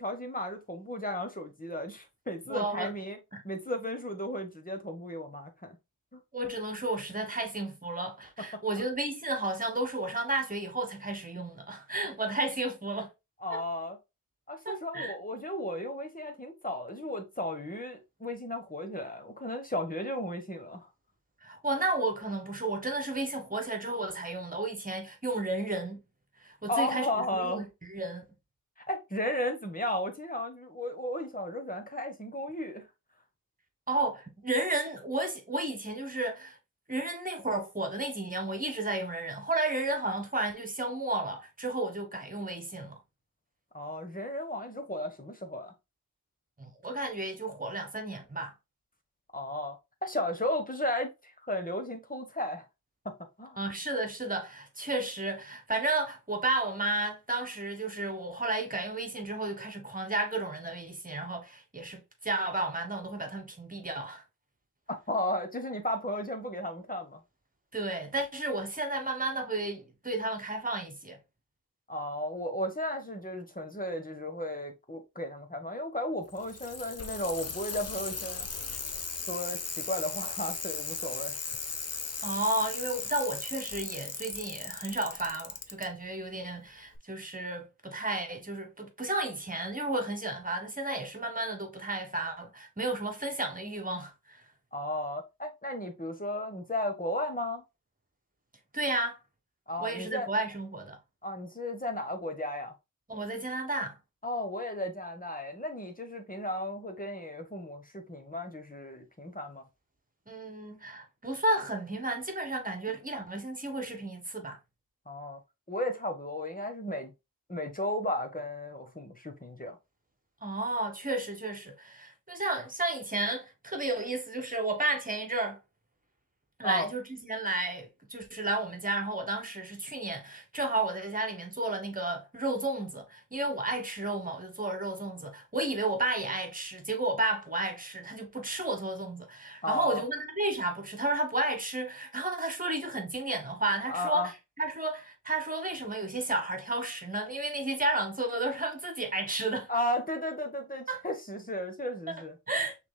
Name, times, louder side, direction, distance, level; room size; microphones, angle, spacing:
voice 1, 0.0-3.2 3.4-5.8 6.1-6.2 8.5-8.9 13.4-14.0 14.5-20.9 26.7-27.7 28.9-32.9 43.7-45.7 49.3-49.8 50.0-52.7 53.0-53.6 64.9-67.2 71.9-78.5 79.3-81.4 94.7-97.6 99.7-100.3 101.2-102.7 104.2-109.6 115.1-115.4 115.7-117.1 117.5-119.8 126.6-126.9 139.6-140.0 143.9-144.3 149.7-152.3, left 1 dB, 25° left, 1.1 m, -34 dB
voice 2, 2.5-2.9 3.3-3.4 6.3-13.1 13.5-13.6 14.6-15.1 21.4-26.0 26.4-27.1 27.3-28.2 33.9-36.6 36.9-43.0 46.6-48.5 53.6-64.2 67.7-71.2 82.2-94.4 98.7-99.2 99.8-101.0 103.1-104.0 110.3-114.6 120.4-125.6 126.6-144.3 144.6-149.7 150.9-151.0 152.1-152.2 152.5-152.8, right 2 dB, 25° right, 1.4 m, -32 dB
Bicycle, 76.2-85.8 86.9-87.0, left 4 dB, 50° left, 0.8 m, -37 dB
5.9 x 3.4 x 2.2 m
wide cardioid pair, 60°, 33 cm